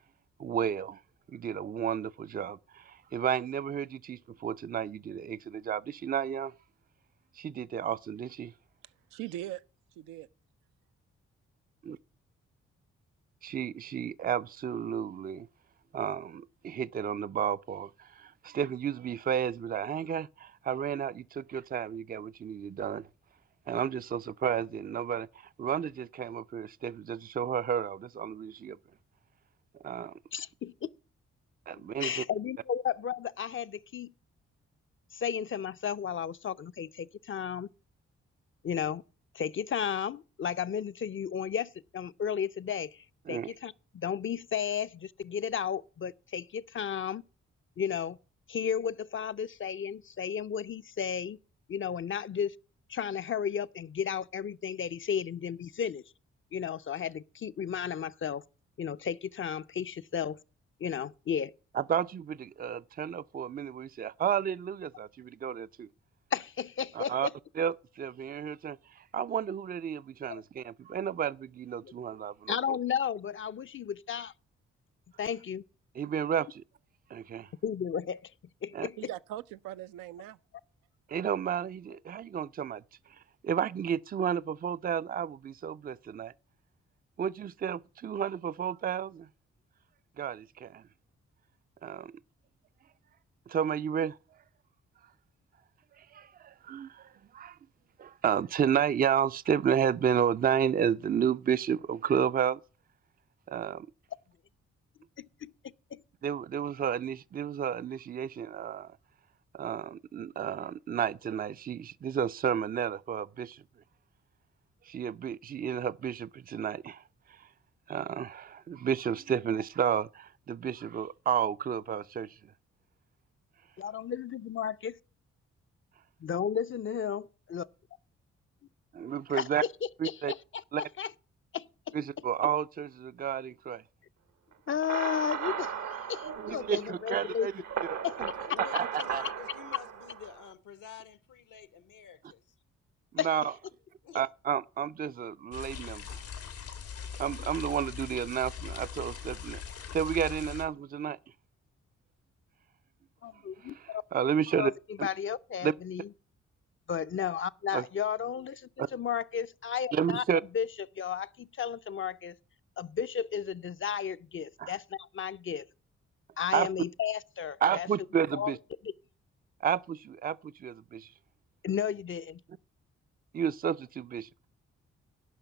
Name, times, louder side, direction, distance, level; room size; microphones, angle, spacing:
voice 1, 0.4-1.0 1.3-6.5 7.4-8.5 11.9-12.0 13.4-15.5 15.9-23.0 23.7-28.8 29.8-30.1 31.7-32.2 43.3-43.5 61.7-65.9 67.0-67.3 67.6-68.8 69.1-72.8 76.0-76.6 77.1-77.5 78.7-78.9 81.1-82.8 83.4-86.3 87.2-89.3 90.2-90.8 91.8-92.1 93.5-94.2 96.0-97.6 98.0-102.6 103.5-103.9 106.2-109.0 109.5-113.6 114.9-117.0 117.9-122.3 128.9-129.6 130.0-130.3 130.7-130.8 131.9-133.8 136.5-137.5 137.9-138.0 138.7-139.2 143.2-143.4 144.1-146.2 147.2-149.6 149.9-151.2 153.6-154.7 155.0-155.1 155.6-155.7 157.7-157.8 158.8-158.9 159.9-160.4 164.6-164.7 166.5-166.7 167.6-168.6 169.6-171.1 173.3-174.5, right 8 dB, 30° right, 0.4 m, -31 dB
voice 2, 9.1-9.6 10.0-10.3 79.0-80.4, right 14 dB, 85° right, 0.5 m, -40 dB
voice 3, 30.3-30.9 31.7-34.1 35.1-37.7 38.6-39.0 39.3-47.2 47.8-48.2 48.5-51.4 51.7-52.5 52.9-56.0 56.5-58.4 58.8-60.4 60.8-61.5 66.3-67.3 70.3-70.4 71.8-71.9 72.5-74.3 75.2-75.6 77.6-78.3 78.6-79.1 105.2-106.0 123.8-125.0 126.2-127.2 127.5-127.7 129.3-129.5 130.0-131.1 131.5-132.0 134.7-135.7 136.1-137.5 138.0-138.1 143.2-143.3 153.2-154.0 154.6-154.7 155.0-156.1 156.9-160.2 160.5-160.7 161.0-162.3 162.8-165.7 166.4-167.9 168.3-168.5 168.8-168.9 171.6-172.4, left 8 dB, 40° left, 0.5 m, -33 dB
sound 1, 134.7-140.5, right 7 dB, 55° right, 0.8 m, -37 dB
voice 4, 138.2-142.4 144.0-144.2, left 8 dB, 70° left, 1.0 m, -47 dB
sound 2, 145.5-150.7, left 7 dB, 85° left, 1.7 m, -41 dB
10.5 x 5.7 x 6.8 m
hypercardioid pair, 40°, 32 cm